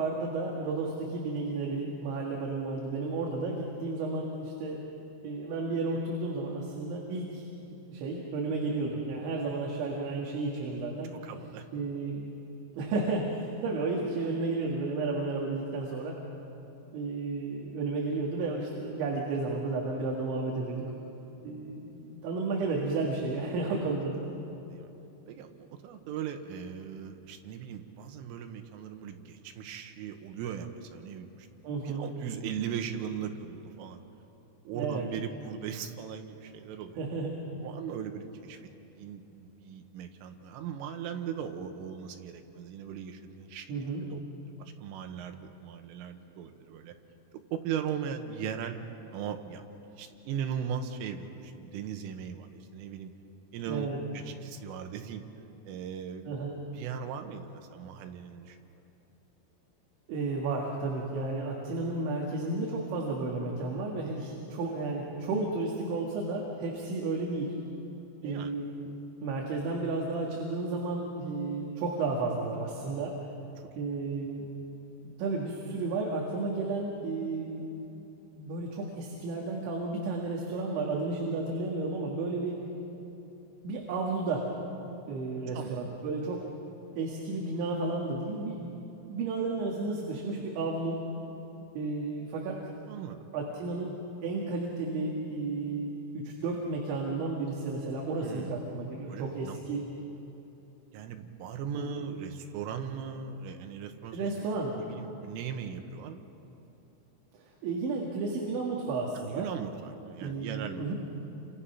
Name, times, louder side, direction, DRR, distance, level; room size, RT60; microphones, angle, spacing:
voice 1, 0.0-4.8 5.2-7.5 7.9-11.2 11.7-12.2 12.7-16.2 16.9-20.9 21.4-24.2 31.6-32.1 34.7-35.0 37.0-37.4 43.7-44.0 53.7-54.0 56.3-56.6 60.1-67.6 68.2-68.9 69.2-73.2 73.8-74.5 75.2-77.7 78.4-82.6 83.6-84.4 85.1-86.4 87.0-88.6 89.1-91.0 91.8-92.6 93.3-93.9 94.2-99.9 101.8-102.0 104.1-104.7 107.4-109.5 110.2-110.9, right 3 dB, 70° right, -1 dB, 4.3 m, -32 dB
voice 2, 11.2-11.7 21.4-21.6 24.7-24.9 25.3-31.5 31.9-34.0 34.7-37.0 37.5-38.6 39.0-43.7 44.1-44.2 44.6-46.9 47.3-48.8 49.1-49.6 50.0-53.1 53.5-53.9 54.1-55.2 55.7-56.4 56.7-58.7 68.2-68.5 73.6-73.7 85.5-85.9 92.9-93.3 98.2-98.5 99.1-99.6 100.9-104.5 104.7-106.2 109.2-110.8, right 8 dB, 90° right, 5 dB, 3.9 m, -38 dB
30.0 x 27.0 x 5.7 m, 3.0 s
omnidirectional pair, 5.6 m